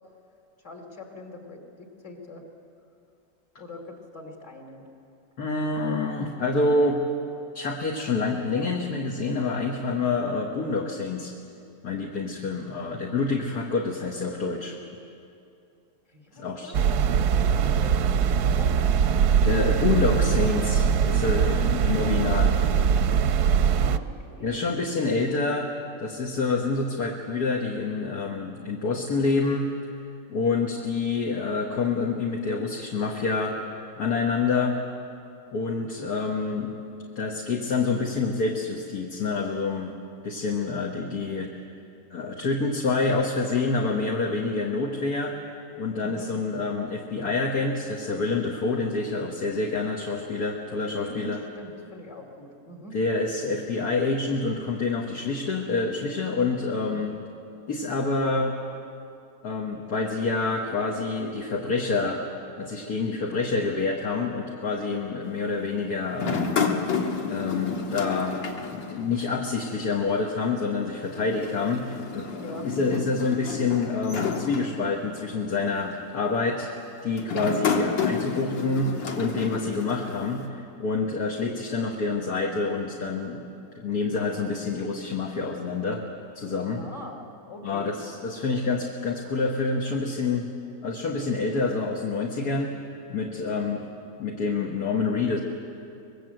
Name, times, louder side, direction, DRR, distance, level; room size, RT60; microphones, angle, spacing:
voice 1, 0.6-2.5 3.6-4.9 16.1-18.0 18.3-18.8 22.7-22.8 23.0-24.6 35.8-36.1 46.0-46.3 51.0-53.0 56.9-57.1 72.4-72.7 86.8-88.0, left 1 dB, 40° left, 1 dB, 3.3 m, -43 dB
voice 2, 5.4-7.0 7.5-11.3 11.8-14.8 16.4-16.7 19.4-22.6 24.4-25.7 26.0-29.7 30.3-33.6 34.0-34.8 35.5-36.7 37.2-39.9 40.2-41.5 42.1-45.4 45.8-51.4 52.9-57.1 57.7-58.6 59.4-62.2 62.6-66.7 66.9-67.0 67.3-68.4 68.7-76.7 77.0-80.4 80.8-83.4 83.8-86.0 86.4-86.8 87.6-90.5 90.8-92.7 93.1-93.9 94.2-95.4, left 3 dB, 60° left, -1 dB, 2.1 m, -27 dB
sound 1, 16.7-24.0, right 7 dB, 65° right, 1.1 m, -22 dB
sound 2, 66.2-69.5 69.8-69.9 71.1-75.3 75.9-76.2 77.2-80.5, left 5 dB, 80° left, 2.2 m, -30 dB
25.0 x 20.5 x 7.8 m, 2.5 s
omnidirectional pair, 2.0 m